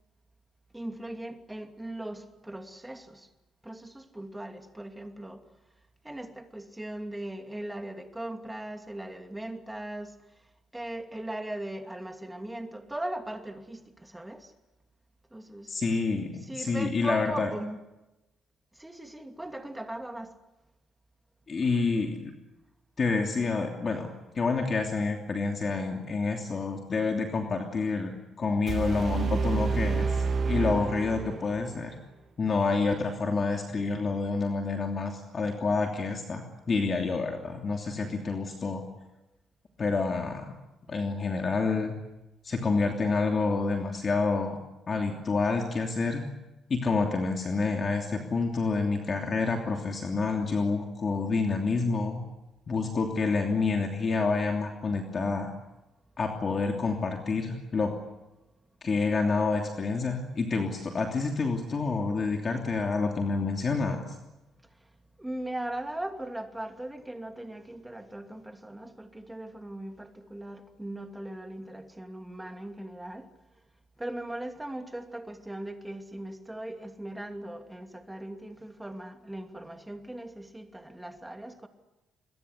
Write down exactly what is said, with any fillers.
influyen en los procesos, procesos puntuales, por ejemplo, en esta cuestión del área de compras, el área de ventas, eh, el área de almacenamiento, toda la parte logística, ¿sabes? Entonces, Sí, sí, sirve y la como verdad. un... Sí, sí, sí, cuenta, cuenta, va, va, vas. Y te decía, bueno, qué bueno que hacen experiencia en, en eso. Debes de compartir conmigo lo monótono que es y lo aburrido que puede ser. No hay otra forma de describirlo de una manera más adecuada que esta, diría yo, ¿verdad? No sé si a ti te gustó, pero ah, en general se convierte en algo demasiado habitual que hacer y como te mencioné, a este punto de mi carrera profesional yo busco dinamismo, busco que la- mi energía vaya más conectada a poder compartir lo que he ganado de experiencia y te gustó. ¿A ti sí te gustó dedicarte a lo que me mencionas? Me agradaba por la parte de que no tenía que interactuar con personas, porque yo de forma muy particular no tolero la interacción humana en general. Pero me molesta mucho esta cuestión de que si me estoy esmerando en sacar en tiempo y forma la información que necesitan las áreas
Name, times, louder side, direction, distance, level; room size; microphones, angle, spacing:
voice 1, 0.7-3.3 3.6-5.5 6.0-14.5 15.3-15.7 16.4-17.8 18.7-20.4 30.0-30.2 34.7-34.8 64.7-64.9 65.2-73.3 74.0-81.7, right 1 dB, 5° right, 2.7 m, -39 dB
voice 2, 15.7-17.5 21.5-22.3 23.0-30.1 30.5-32.0 32.4-38.8 39.8-40.5 40.9-41.9 42.4-44.6 44.9-46.2 46.7-52.2 52.7-55.5 56.2-58.0 58.8-64.1, left 4 dB, 30° left, 3.0 m, -28 dB
sound 1, 28.7-31.7, right 4 dB, 40° right, 3.1 m, -29 dB
28.0 x 22.5 x 8.3 m
cardioid pair, 155°, 0 cm